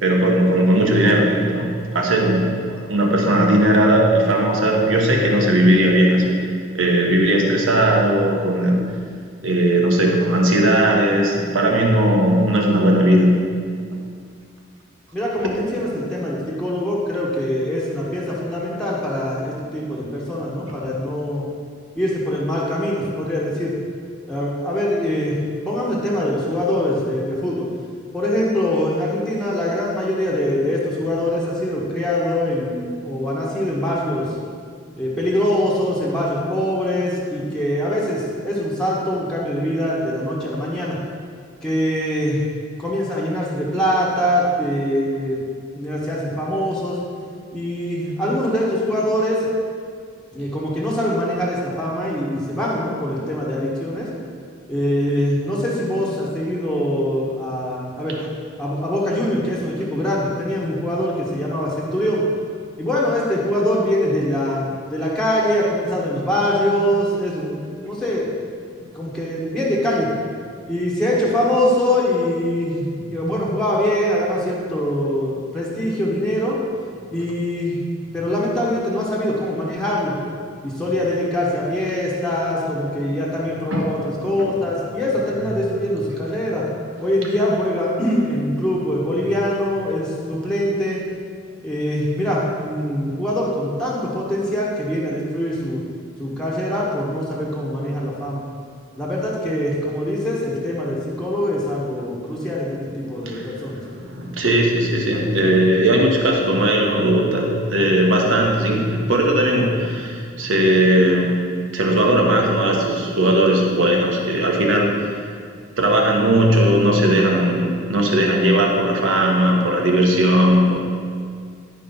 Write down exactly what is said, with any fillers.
pero con, con mucho dinero. Hacer una persona adinerada y famosa, yo sé que no se viviría bien así. Eh, viviría estresado, con, eh, no sé, con ansiedades. Para mí no, no es una buena vida. Mira, como mencionas el tema del psicólogo, creo que es una pieza fundamental para este tipo de personas, ¿no? Para no irse por el mal camino, se podría decir. Uh, a ver, eh, pongamos el tema de los jugadores de, de fútbol. Por ejemplo, en Argentina la gran mayoría de, de estos jugadores han sido criados en, o han nacido en barrios eh, peligrosos, en barrios pobres, y que a veces es un salto, un cambio de vida de la noche a la mañana, que comienzan a llenarse de plata, de, de, se hacen famosos, y algunos de estos jugadores eh, como que no saben manejar esta fama y, y se van, ¿no?, por el tema de adicciones. Eh, no sé si vos has tenido a, a, ver, a, a Boca Juniors, que es un equipo grande, tenía un jugador que se llamaba Centurión, y bueno, este jugador viene de la, de la calle, ha comenzado en los barrios, es un, no sé, como que viene de calle, y se ha hecho famoso y, y bueno, jugaba bien, ha ganado cierto prestigio, dinero, y, pero lamentablemente no ha sabido cómo manejarlo. Y solía dedicarse a fiestas, como que ya también probaba otras cosas, y eso termina destruyendo su carrera. Hoy en día juega en un club boliviano, es suplente. Eh, mira, un jugador con tanto potencial que viene a destruir su, su carrera por no saber cómo manejar la fama. La verdad que, como dices, el tema del psicólogo es algo crucial en este tipo de personas. Sí, sí, sí, sí. Eh, y hay muchos casos como él, eh, bastante, sí. Por eso también Se, se los valora más, ¿no?, a estos jugadores buenos que al final trabajan mucho, no se dejan, no se dejan llevar por la fama, por la diversión,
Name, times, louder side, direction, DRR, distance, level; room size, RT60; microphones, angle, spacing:
voice 1, 0.0-6.5 6.7-8.9 9.4-13.4 20.7-20.8 83.7-83.9 103.2-111.3 111.7-115.1 115.8-120.8, right 1 dB, 80° right, 0 dB, 1.5 m, -17 dB
voice 2, 15.1-21.4 21.9-23.7 24.3-25.4 25.6-27.7 28.1-34.3 35.0-41.0 41.6-42.4 42.8-45.4 45.7-47.0 47.5-49.5 50.3-54.1 54.7-58.2 58.6-62.2 62.8-68.3 68.9-70.1 70.7-76.6 77.1-77.8 78.1-80.1 80.6-86.6 87.0-91.0 91.6-95.8 96.2-98.4 99.0-103.8, left 1 dB, 5° left, -5 dB, 1.4 m, -23 dB
11.0 x 5.1 x 5.4 m, 2.1 s
head